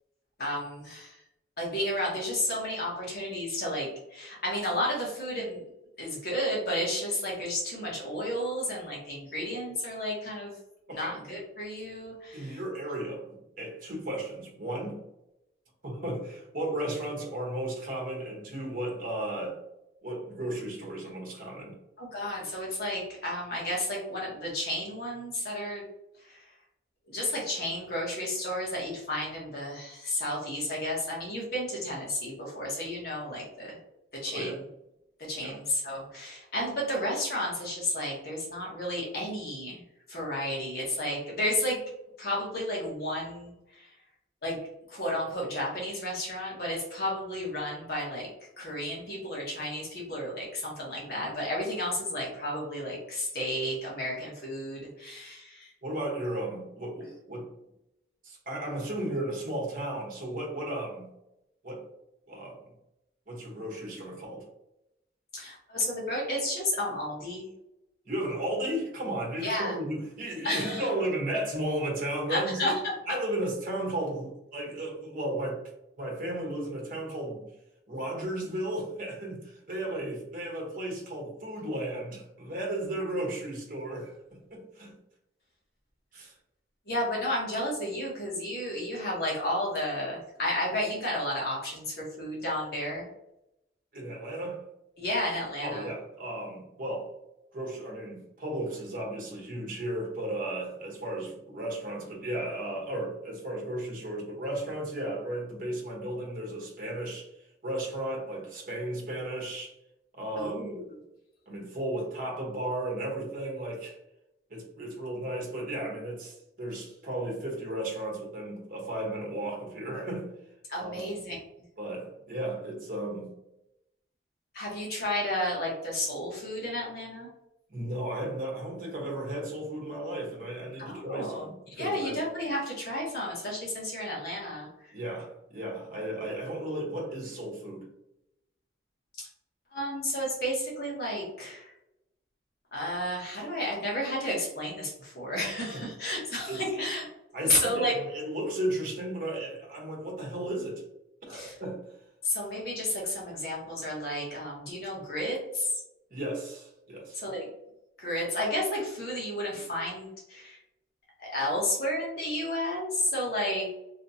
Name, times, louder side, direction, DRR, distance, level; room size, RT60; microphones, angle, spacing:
voice 1, 0.4-1.2 1.6-5.6 6.0-10.5 10.9-12.6 22.0-25.8 26.2-26.5 27.1-33.8 34.1-34.6 35.2-39.8 40.1-41.8 42.2-43.9 44.4-44.6 44.9-48.3 48.6-55.7 65.3-67.5 69.4-69.7 70.4-70.9 72.3-72.7 86.9-93.1 95.0-95.9 110.3-110.8 120.7-121.4 124.5-127.3 130.8-131.4 131.8-134.9 139.2-139.3 139.7-141.7 142.7-147.1 147.4-147.9 151.3-151.6 152.2-155.8 157.1-157.5 158.0-160.6 161.2-163.8, left 1 dB, 55° left, -3 dB, 1.3 m, -32 dB
voice 2, 12.3-15.0 15.8-19.6 20.0-21.8 34.3-34.6 35.4-35.6 55.8-57.5 58.2-61.1 61.6-61.8 62.3-62.6 63.3-64.5 68.1-72.8 73.1-75.6 76.0-77.5 77.9-85.0 86.1-86.3 93.9-94.6 95.6-97.1 97.5-107.3 107.6-109.7 110.1-110.8 111.5-114.0 114.5-120.3 120.8-121.1 121.8-123.3 127.7-132.2 134.9-137.9 145.7-145.8 146.4-146.6 147.3-150.8 151.2-151.8 156.1-157.2, right 1 dB, 45° right, -1 dB, 1.1 m, -34 dB
3.1 x 3.0 x 2.7 m, 0.85 s
head